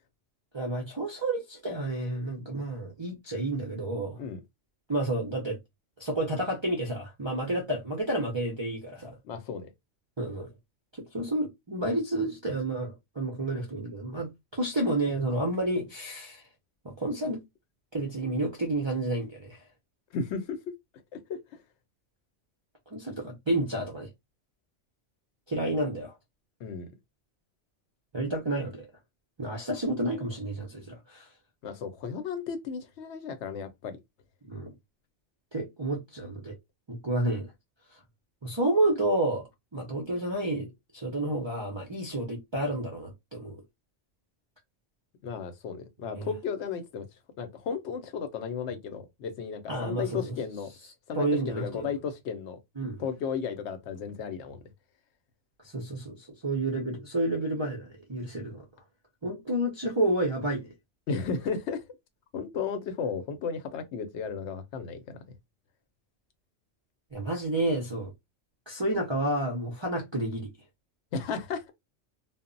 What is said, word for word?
あ、まあ、競争率自体はね、なんかまあ、いいっちゃいいんだけど、うん。まあそう、だって、そこで戦ってみてさ、まあ負けだったら、負けたら負けでいいからさ、まあそうね。うんうん。競争、倍率自体はまあ、あんま考えない人もいるけど、まあ、としてもね、その、あんまり、まあ、コンサルって別に魅力的に感じないんだよね。コンサルとかベンチャーとかね、嫌いなんだよ。うん。やりたくないわけ。まあ明日仕事ないかもしれないじゃん、そいつら。まあそう、雇用の安定ってめちゃくちゃ大事だからね、やっぱり。うん。って思っちゃうので、僕はね、そう思うと、まあ東京じゃない仕事の方が、まあいい仕事いっぱいあるんだろうなって思う。まあそうね。まあ東ね。京じゃないっつっても、なんか本当の地方だと何もないけど、別になんかああ、三大都まあそうそう。市圏の、三大そういうんじ都市圏というか五大ゃなくて、都市圏のうん。東京以外とかだったら全然ありだもんね。そうそうそうそう、そういうレベル、そういうレベルまでだね、許せるのは。本当の地方はやばいね。本当の地方、本当に働き口があるのかわかんないからね。いや、マジで、そう、クソ田舎はもうファナックでギリ。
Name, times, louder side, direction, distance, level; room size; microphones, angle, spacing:
voice 1, 0.5-4.2 4.9-5.6 6.0-9.1 10.2-10.5 11.0-16.4 16.8-17.4 17.9-19.6 22.9-24.1 25.5-26.1 28.1-28.9 29.4-31.3 34.5-34.7 35.5-36.6 36.9-37.5 38.4-43.6 46.1-46.3 49.7-50.4 51.1-51.9 52.8-53.0 55.7-58.6 59.2-60.7 67.1-68.1 68.7-70.5, right 1 dB, 40° right, 0.4 m, -30 dB
voice 2, 9.2-9.7 20.1-20.7 21.1-21.4 26.6-26.9 31.6-34.0 45.2-47.1 47.4-50.7 51.1-52.6 53.0-54.6 61.1-61.8 62.3-65.2 71.1-71.7, left 6 dB, 70° left, 0.8 m, -34 dB
2.0 x 2.0 x 3.7 m
omnidirectional pair, 1.2 m